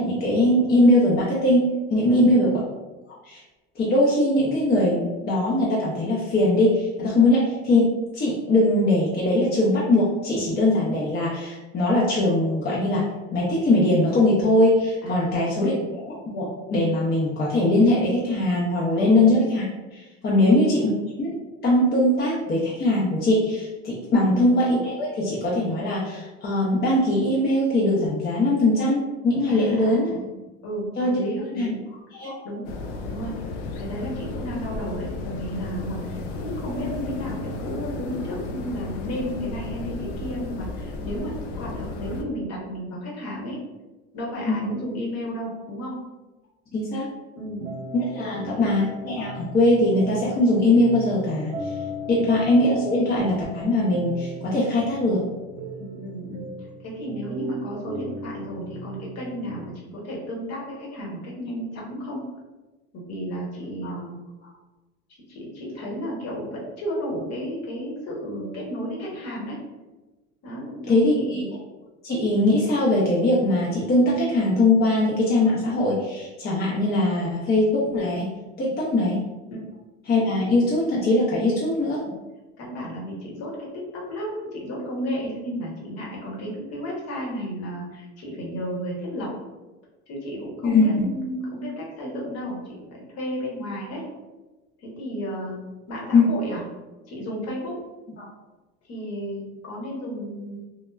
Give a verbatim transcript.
Những cái email về marketing, những email về quảng thì đôi khi những cái người đó người ta cảm thấy là phiền đi, người ta không muốn nhận, thì chị đừng để cái đấy là trường bắt buộc, chị chỉ đơn giản để là nó là trường, gọi như là, mày thích thì mày điền, mà không thì thôi. Còn cái số điện thoại bắt buộc để mà mình có thể liên hệ với khách hàng hoặc là lên đơn cho khách hàng. Còn nếu như chị muốn tăng tương tác với khách hàng của chị thì bằng thông qua email ấy, thì chị có thể nói là, ờ, đăng ký email thì được giảm giá năm phần trăm những ngày lễ lớn Ừ, cho hợp những lý, hợp đơn hàng lý. cao. Đúng, đúng rồi. Cái đấy là chị cũng đang đau đầu đấy, bởi vì là, ờ, cũng không biết như thế nào, kiểu, cứ đứng trước là nên cái này hay nên cái kia, nhưng mà nếu mà quả thật nếu như mình đặt mình vào khách hàng ấy, đâu phải Ừm, ai cũng dùng email đâu, đúng không? chính xác. Ừm, Nhất là các bà, các mẹ ở quê thì người ta sẽ không dùng email bao giờ cả. Điện thoại, em nghĩ là số điện thoại là cái mà mình có thể khai thác được. ừm, ừm, ừm. Thế thì nếu như mà có số điện thoại rồi thì còn cái kênh nào mà chị có thể tương tác với khách hàng một cách nhanh chóng không? Bởi vì là chị, ờ, chị chị chị thấy là kiểu vẫn chưa đủ cái cái sự kết nối với khách hàng ấy. Đó, Thế thì thì chị nghĩ sao về cái việc mà chị tương tác khách hàng thông qua những cái trang mạng xã hội, chẳng hạn như là Facebook này, TikTok này, ừm, hay là YouTube, thậm chí là cả YouTube nữa? căn bản là mình chỉ dốt cái TikTok lắm, chị dốt công nghệ cho nên là chị ngại, còn cái cái website này là chị phải nhờ người thiết lập, chứ chị cũng không biết Ừm. không biết cách xây dựng đâu, chị phải thuê bên ngoài đấy. Thế thì ờ, mạng xã Ừm. hội à? Chị dùng Facebook thì có nên dùng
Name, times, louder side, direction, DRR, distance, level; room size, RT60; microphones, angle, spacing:
voice 1, 0.0-2.5 3.2-3.4 3.8-7.9 8.1-13.0 13.3-19.6 19.9-20.9 21.2-21.3 21.6-30.1 31.0-31.2 31.5-31.7 32.1-32.4 44.5-44.6 46.7-47.1 47.9-51.5 52.1-55.2 70.9-71.4 72.0-78.3 78.6-79.2 80.0-82.2 90.6-90.9 96.1-96.3 98.2-98.3, left 1 dB, 30° left, -6 dB, 0.6 m, -21 dB
voice 2, 2.1-2.4 15.0-15.9 18.9-19.3 20.2-20.5 24.2-24.3 29.5-30.3 30.6-31.8 32.4-32.7 33.0-33.4 33.7-43.6 44.1-46.0 47.4-47.7 48.2-48.7 55.8-56.4 56.8-62.3 62.9-64.2 65.1-69.6 70.4-71.4 78.9-79.1 79.5-79.6 82.6-89.3 90.1-94.1 94.8-95.6 95.9-96.6 97.1-97.8 98.8-100.6, equal, 50° left, -2 dB, 1.0 m, -33 dB
sound 1, 32.6-42.2, left 3 dB, 85° left, 0.5 m, -33 dB
sound 2, 47.4-59.7, equal, 35° right, 0.5 m, -37 dB
3.2 x 2.1 x 2.3 m, 1.1 s
supercardioid pair, 110°, 33 cm